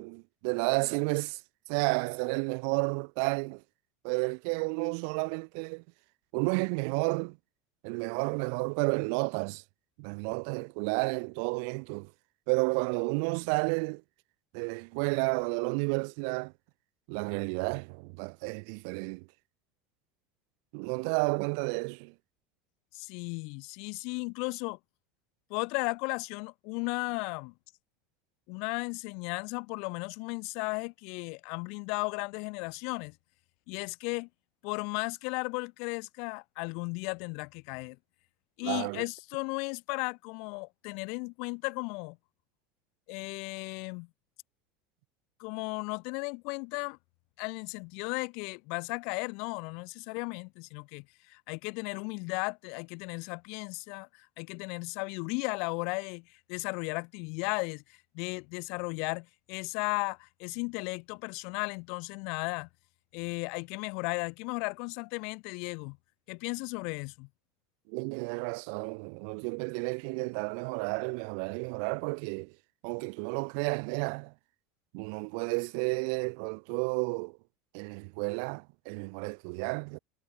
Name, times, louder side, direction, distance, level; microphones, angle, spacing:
voice 1, 0.0-1.4 1.7-3.6 4.0-5.8 6.3-7.4 7.8-9.6 10.0-12.1 12.5-14.0 14.5-16.5 17.1-19.3 20.7-22.1 38.6-39.0 67.9-72.5 72.8-74.3 74.9-77.4 77.7-80.0, right 40 dB or more, 65° right, 2.5 m, -31 dB
voice 2, 22.9-24.8 25.5-27.5 28.5-33.2 33.7-34.3 34.6-38.0 38.6-42.2 43.1-44.1 45.4-47.0 47.4-62.7 63.1-66.0 66.3-67.3, left 34 dB, 60° left, 1.2 m, -35 dB
cardioid pair, 155°, 0 cm